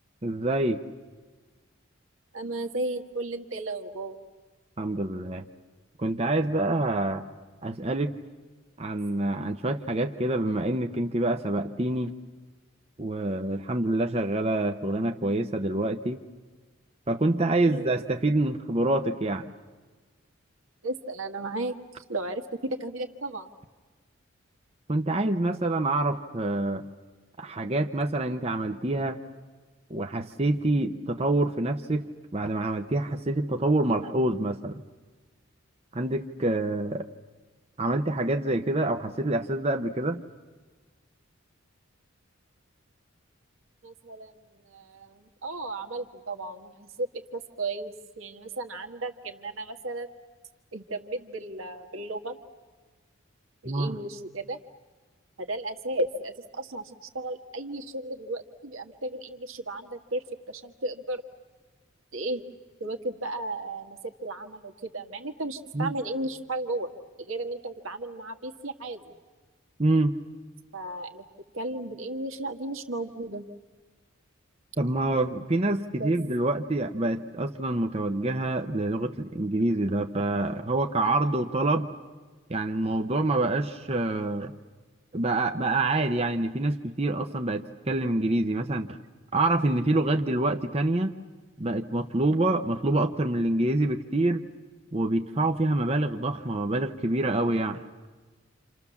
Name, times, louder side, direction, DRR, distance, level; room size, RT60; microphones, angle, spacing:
voice 1, 0.2-0.8 4.8-5.4 6.0-7.2 7.6-8.1 8.8-12.1 13.0-16.2 17.1-19.5 24.9-26.8 27.4-29.2 29.9-32.1 32.3-34.8 35.9-37.1 37.8-40.2 53.6-54.0 65.7-65.9 69.8-70.1 74.8-81.9 82.5-84.5 85.1-89.0 89.3-91.1 91.6-94.4 94.9-97.8, right 2 dB, 30° right, 5 dB, 0.8 m, -26 dB
voice 2, 2.3-4.2 17.6-17.9 20.8-23.5 43.8-44.4 44.7-50.1 50.7-52.4 53.6-54.6 55.4-61.2 62.1-62.4 62.8-66.9 67.2-69.1 70.7-71.2 71.5-73.5 76.0-76.1, right 2 dB, 75° right, 6 dB, 1.8 m, -34 dB
28.0 x 28.0 x 7.2 m, 1.4 s
head